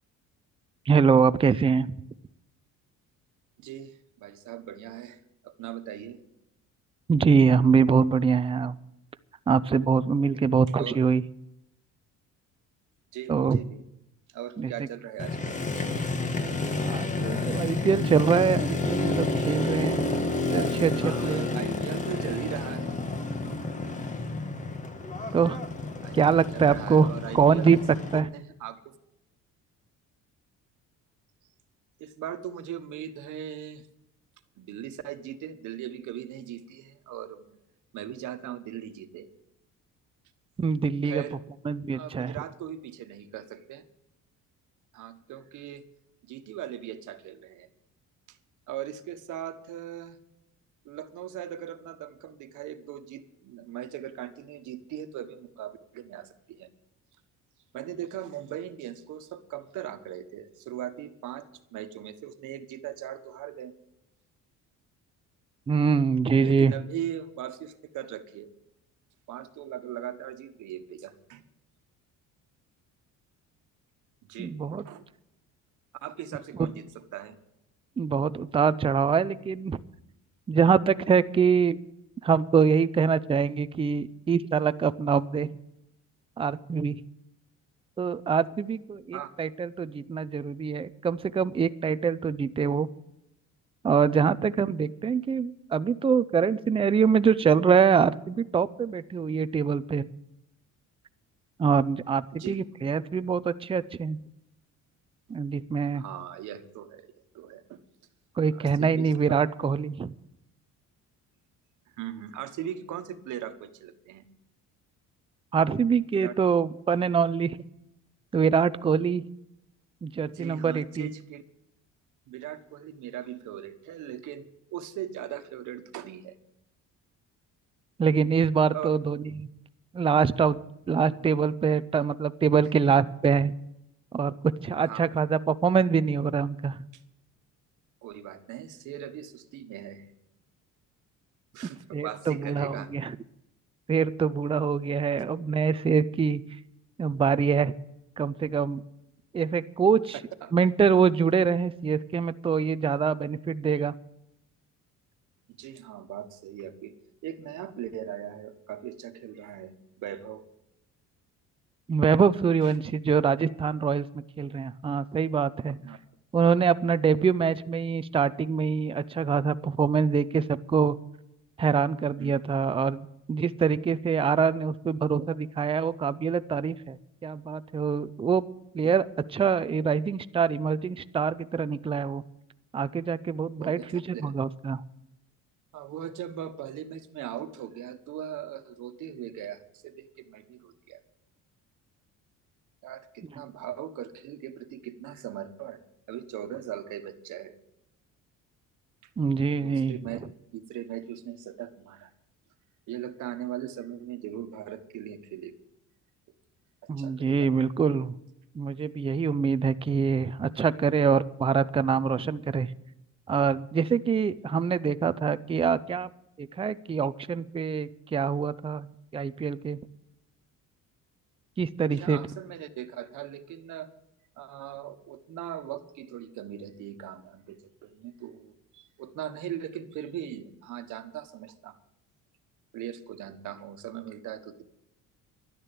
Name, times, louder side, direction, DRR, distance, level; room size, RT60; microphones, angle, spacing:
voice 1, 0.9-2.0 7.1-8.8 9.5-11.2 13.3-13.6 14.6-14.7 16.8-20.0 20.4-21.5 25.3-25.6 26.1-27.1 27.3-27.8 28.1-28.3 40.6-41.2 41.7-42.4 65.7-66.7 74.4-74.8 76.6-76.7 78.0-79.8 80.5-81.8 82.2-85.5 86.4-87.0 88.0-92.9 93.8-100.0 101.6-104.2 105.3-106.0 108.4-110.1 115.5-117.6 118.3-119.2 120.0-121.1 128.0-129.5 129.9-130.6 130.9-133.5 134.1-134.3 134.6-136.8 141.9-143.1 143.9-146.4 147.0-147.7 148.2-148.8 149.3-150.2 150.5-153.9 161.9-165.8 166.3-171.0 171.6-178.4 178.7-179.1 179.3-182.2 182.7-184.8 199.2-200.0 206.9-208.1 208.5-212.7 213.3-216.1 216.4-218.9 219.1-219.8 221.6-222.2, right 6 dB, 15° right, 14 dB, 0.5 m, -24 dB
voice 2, 3.6-6.2 10.8-11.0 13.1-13.8 14.3-15.6 21.0-23.0 26.0-27.8 28.1-29.0 32.0-33.9 34.6-37.6 37.9-39.3 41.0-41.4 41.9-43.9 44.9-45.8 46.2-47.7 48.3-48.4 48.7-50.2 50.8-56.7 57.7-63.7 66.4-68.5 69.3-71.4 74.2-75.0 76.0-77.4 89.1-89.3 102.4-102.6 105.9-107.1 107.3-107.8 108.5-109.4 112.0-114.3 116.1-116.3 120.2-121.4 122.3-126.3 128.7-128.9 134.8-135.0 136.9-137.0 138.0-140.1 141.5-142.9 150.4-150.5 155.5-156.9 157.2-160.4 162.6-162.7 165.8-166.0 172.2-172.3 178.8-178.9 183.6-183.9 184.1-184.3 185.7-191.0 192.8-195.8 196.1-197.5 199.6-200.3 200.5-202.1 202.9-205.5 206.8-207.5 221.9-223.9 224.4-231.8 232.7-234.6, right 11 dB, 65° right, 10 dB, 1.4 m, -39 dB
Motorcycle, 15.2-28.2, left 2 dB, 25° left, 1.5 m, -30 dB
12.0 x 10.0 x 9.0 m, 0.84 s
cardioid pair, 135°, 32 cm